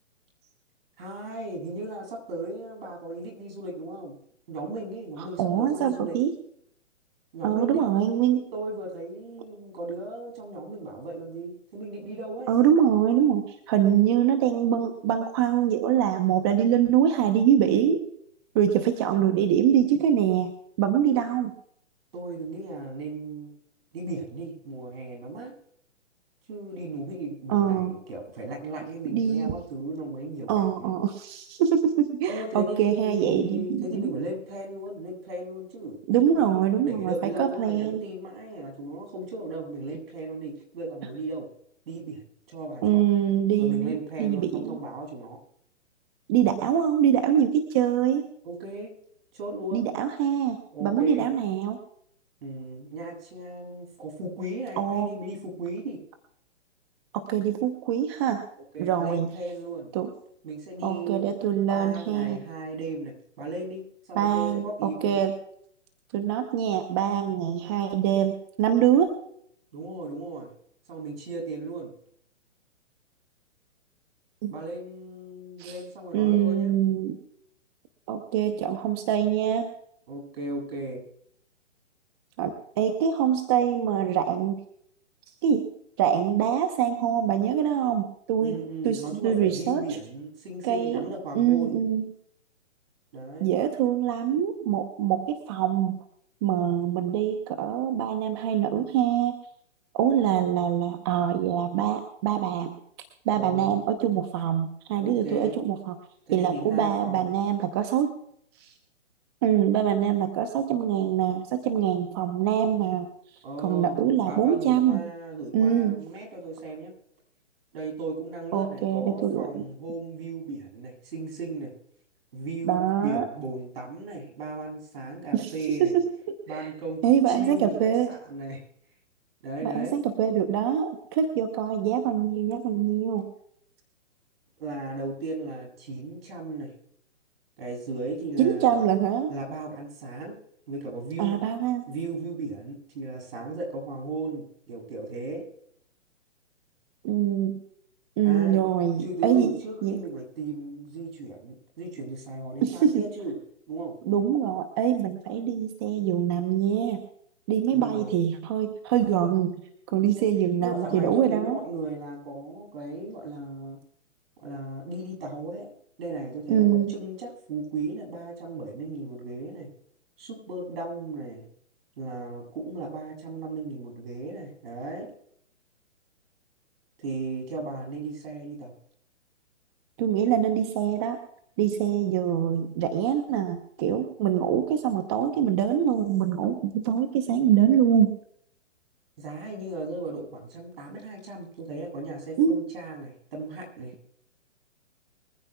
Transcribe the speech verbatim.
Hai, hình như là sắp tới bà có ý định đi du lịch đúng không? Nhóm mình ý, nhóm mình sắp Ủa tới sẽ đi sao du cậu lịch. biết? Nhóm Ờ mình đúng ý, rồi mình. tôi vừa thấy có đứa trong nhóm mình bảo vậy làm gì? Thế mình định đi đâu ấy? Ờ đúng rồi đúng rồi, hình như nó đang băn băn khoăn giữa là một là đi lên núi, hai đi dưới biển, rồi giờ phải chọn được địa điểm đi chứ cái nè. Bà muốn đi đâu? Tôi nghĩ là nên đi biển đi, mùa hè nó mát. Chứ đi núi Ờ mùa này kiểu phải lạnh lạnh ấy, mình leo các đi. thứ nó mới nhiều Ờ cảnh ấy. ờ. Ơ thế Ok thì ha, vậy đi. thế thì mình phải lên plan luôn, lên plan luôn chứ. Đúng Chứ rồi đúng để rồi, đợi phải có nhau nhắn plan. tin mãi là chúng nó không chốt được đâu, mình lên plan luôn đi. Bây giờ muốn đi đâu? Đi biển cho bà chọn. Ừm, Rồi mình đi lên plan đi luôn xong thông biển. báo cho chúng nó. Đi đảo không? Đi đảo nhiều cái chơi. Ok, chốt Đi luôn. đảo ha. Bà Ok. muốn đi đảo nào? Ừ, Nha Trang có Phú Quý này, hay đi mình Ồ, đi Phú Quý thì ok đi Phú Quý ha. ok bà Rồi, lên plan luôn. tụi Mình sẽ ok đi để tôi lên ba ha. ngày hai đêm này, bà lên đi xong rồi tôi Ba, sẽ góp ý ok, cùng. tôi note nha, ba ngày hai đêm, năm đứa. Đúng rồi, đúng rồi, xong rồi mình chia tiền luôn. Bà lên lên xong rồi nói với tôi nhé. Ừm, ok, chọn homestay nha. Ok, ok. Rồi, ê, cái homestay mà rạn cái gì? Rạn đá san hô, bà nhớ cái đó không? Tôi Ừ, tôi, ừ, nói chung là tôi phải view research biển xinh xinh ngắm cái được hoàng ừ, hôn. ừ, Đấy. dễ thương lắm, một một cái phòng mà mình đi cỡ ba nam hai nữ ha. Ủa là là là ờ vậy là ba ba bà ba bà nam Vâng, ở chung một phòng, hai đứa ok. tụi tôi ở chung một phòng. Thế Vậy thì là mình của hai ba bà phòng. nam là có sáu ừ, ba bà nam là có sáu trăm ngàn nè, sáu trăm ngàn phòng nam mà, Ờ, còn nữ là bà bốn bà gửi trăm qua gửi Ừ, qua mét cho tôi xem nhé. Đây tôi cũng đang lướt ok này, để có tôi gửi. phòng home view biển này, xinh xinh này, view biển Đó. bồn tắm này, bao ăn sáng cà phê này, ban công Ê, bạn sáng chill cà của khách phê, sạn này. Đấy bạn đấy, sáng cà phê được đó, click vô coi giá bao nhiêu, giá bao nhiêu. là đầu tiên là chín trăm này, cái dưới thì chín là trăm lần hả? là bao ăn sáng với cả có À view ba ha. view view biển thì là sáng dậy có hoàng hôn kiểu kiểu thế. Ừ, ừ, À rồi, trừ từ từ ấy trước khi gì? mình phải tìm di chuyển di chuyển từ Sài Gòn đến Phan Thiết chứ đúng không? Đúng rồi, ê mình phải đi xe giường nằm nha. Đi máy bay Nhưng thì hơi hơi gần, còn đi xe giường nhưng mà nằm dạo thì này đủ tôi rồi thấy có đó. mọi người là có cái gọi là gọi là đi đi tàu ấy. Đây này tôi thấy là có Ừ, trưng chắc Phú Quý là ba trăm bảy mươi nghìn một ghế này, Super Đông này là cũng là ba trăm năm mươi nghìn một ghế này. Đấy, thì theo bà nên đi xe đi tàu? tôi nghĩ là nên đi xe đó. Đi xe vừa rẻ nè, kiểu mình ngủ cái xong rồi tối cái mình đến luôn, mình ngủ buổi tối cái sáng mình đến luôn. Giá hình như là rơi vào độ khoảng một trăm tám mươi đến hai trăm. Tôi thấy là có nhà xe Ừ, Phương Trang này, Tâm Hạnh này.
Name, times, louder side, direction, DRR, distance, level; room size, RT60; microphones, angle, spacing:
voice 1, 1.0-4.1 4.5-6.2 7.3-12.6 21.0-21.3 22.1-23.6 23.9-25.5 26.5-30.9 32.3-41.5 41.9-43.0 43.6-45.4 48.4-48.9 49.3-49.9 50.7-51.3 52.4-56.0 58.7-59.9 60.4-61.3 61.7-63.8 64.1-65.2 69.7-70.5 70.9-71.9 74.5-76.8 80.1-81.0 88.4-91.8 93.1-93.5 103.3-103.8 105.0-105.6 106.3-107.3 113.4-116.9 117.7-121.7 122.3-125.9 126.5-128.6 129.4-130.0 134.6-136.7 137.6-138.9 139.3-140.4 140.7-141.4 141.9-145.4 148.2-148.6 149.0-153.3 153.7-154.0 157.7-158.1 160.2-160.3 160.6-163.8 164.4-165.7 166.0-169.7 170.2-171.5 172.0-175.1 177.0-178.7 189.2-194.1, right 2 dB, 50° right, 1 dB, 7.7 m, -36 dB
voice 2, 5.4-6.3 7.4-8.5 12.5-18.0 18.5-20.5 20.8-21.5 27.5-27.9 29.1-29.6 30.5-34.2 36.1-38.0 42.8-44.8 46.3-48.3 49.7-51.8 54.8-55.1 57.1-58.4 58.8-59.3 59.9-60.1 60.8-62.4 64.1-65.3 66.1-69.1 74.4-74.5 75.6-75.8 76.1-77.2 78.1-79.7 82.4-84.6 85.4-85.7 86.0-89.8 90.6-91.1 91.3-92.0 93.4-96.0 96.4-99.4 99.9-102.8 103.2-105.9 106.3-108.1 108.6-108.7 109.4-115.0 115.5-116.0 118.5-119.6 122.6-123.2 125.3-126.4 127.0-128.1 129.6-133.3 138.4-139.3 141.2-141.9 147.0-147.6 148.2-149.5 149.8-150.0 152.6-153.0 154.0-157.0 157.5-159.6 159.9-161.6 166.5-167.0 180.0-181.2 181.6-188.1 192.4-192.6, right 10 dB, 20° right, 6 dB, 0.8 m, -24 dB
24.0 x 15.0 x 2.3 m, 0.70 s
hypercardioid pair, 155°, 37 cm